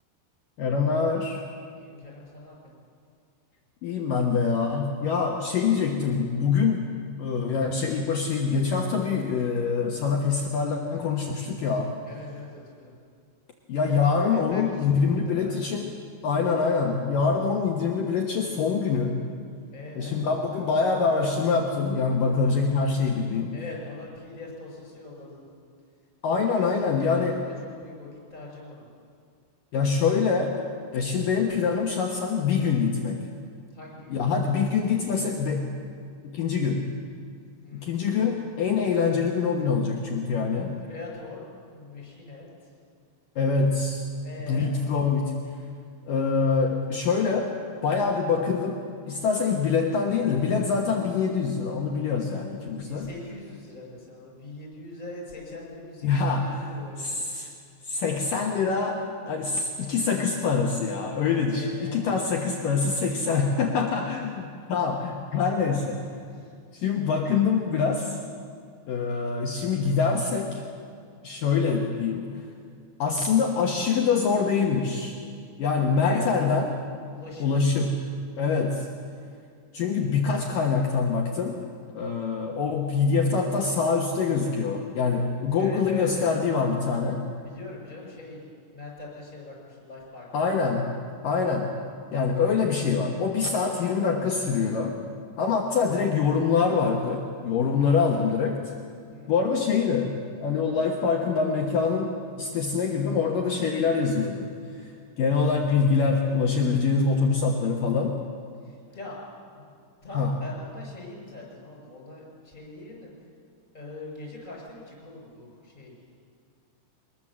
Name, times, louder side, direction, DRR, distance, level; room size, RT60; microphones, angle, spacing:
voice 1, 0.6-1.4 3.8-6.8 7.2-12.0 13.7-15.9 16.2-19.2 20.0-23.5 26.2-27.3 29.7-30.6 30.9-33.2 34.1-35.6 36.2-36.9 37.8-40.8 43.4-44.1 44.5-45.4 46.1-47.5 47.8-48.8 49.1-53.1 56.0-56.7 57.0-57.5 57.8-66.0 66.7-68.2 68.9-70.6 71.2-72.3 73.0-75.1 75.6-76.7 77.4-77.9 78.4-78.9 79.7-81.6 81.9-87.3 90.3-90.9 91.2-91.8 92.1-95.0 95.4-98.6 99.3-104.5 104.8-104.9 105.2-108.2 110.2-110.3, left 5 dB, 70° left, 1 dB, 2.1 m, -25 dB
voice 2, 1.8-2.7 12.1-12.9 14.3-14.9 15.3-15.6 19.7-20.2 23.5-25.5 26.2-28.9 33.7-34.2 34.9-35.6 37.6-38.1 40.8-42.5 44.2-44.7 52.7-57.2 61.5-62.1 65.5-66.0 66.2-66.6 75.9-76.4 77.1-77.8 85.6-86.6 87.4-88.5 88.7-90.4 99.1-99.3 108.6-109.2 109.5-109.7 110.0-113.1 113.7-116.0, left 2 dB, 10° left, -1 dB, 5.9 m, -42 dB
24.0 x 20.5 x 7.4 m, 2.2 s
omnidirectional pair, 5.7 m